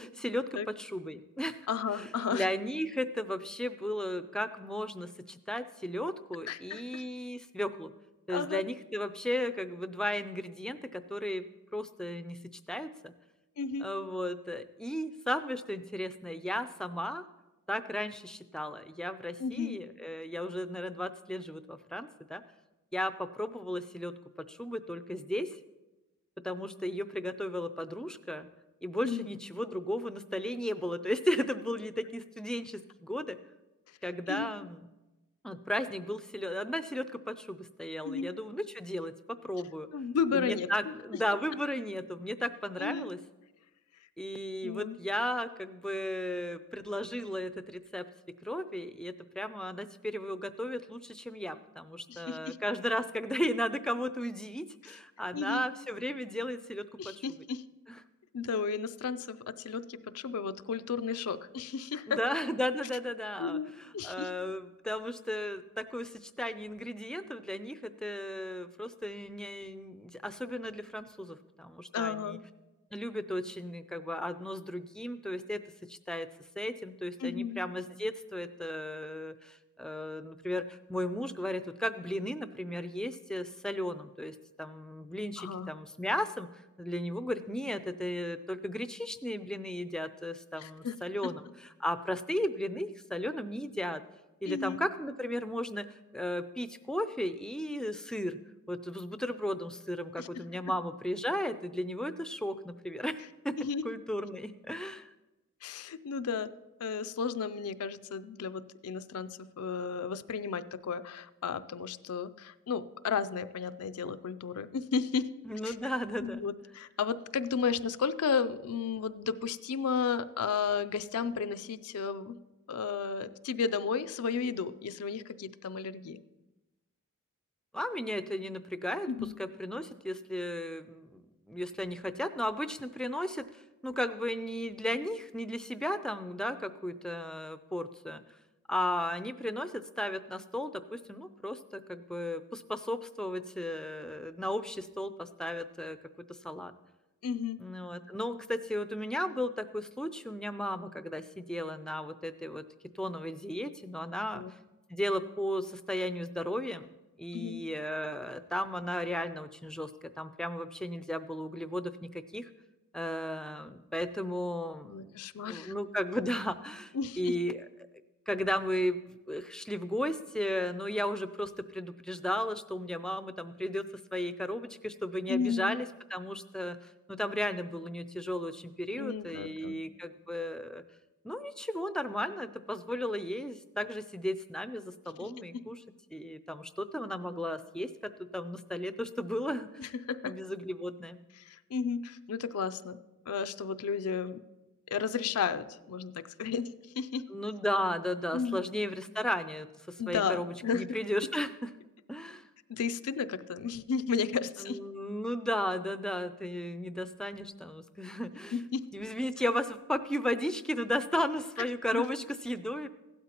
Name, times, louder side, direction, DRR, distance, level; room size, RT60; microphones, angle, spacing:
voice 1, 0.0-1.7 2.0-7.9 8.3-11.4 11.7-12.4 12.7-13.1 13.8-17.2 17.7-22.4 22.9-24.1 24.5-25.6 26.4-28.5 28.8-33.4 34.0-34.9 35.4-39.9 40.3-43.2 44.2-48.0 48.4-57.2 62.1-63.6 64.0-72.4 72.9-75.6 75.9-76.3 76.6-86.5 86.8-94.0 94.4-95.9 96.1-98.4 98.7-103.2 103.4-103.5 103.8-105.1 115.4-116.5 127.7-129.1 129.4-131.2 131.5-138.2 138.7-146.0 146.3-146.7 147.6-152.6 152.9-154.4 154.9-156.9 157.2-159.9 160.2-162.5 162.9-165.2 165.5-167.7 168.3-173.8 174.1-180.8 181.2-185.8 186.1-187.9 188.3-189.9 190.2-191.2 197.3-201.7 202.1-202.4 204.6-208.5 208.9-212.9, left 1 dB, 5° left, 10 dB, 0.4 m, -35 dB
voice 2, 1.7-2.4 6.5-7.0 8.3-8.6 13.6-13.9 19.4-19.8 29.0-29.3 34.3-34.5 38.0-38.3 39.9-40.7 42.8-43.1 44.6-45.0 52.1-52.6 55.3-55.6 57.0-57.6 58.3-62.2 63.4-64.3 71.9-72.4 77.2-77.6 85.4-85.7 90.6-91.0 91.2-91.3 94.5-94.8 100.2-100.4 103.6-103.8 105.6-106.5 106.8-115.3 115.7-115.8 116.2-122.4 122.7-126.2 129.1-129.3 147.2-147.6 154.3-154.5 157.3-157.6 164.8-165.7 166.9-167.3 175.3-175.8 179.0-179.8 185.2-185.6 189.8-190.3 191.4-193.0 193.3-194.4 194.9-197.2 198.3-198.6 200.0-200.8 202.7-204.8 208.5-208.8 211.9-212.0, left 6 dB, 85° left, 13 dB, 0.5 m, -33 dB
16.0 x 12.0 x 2.9 m, 1.1 s
head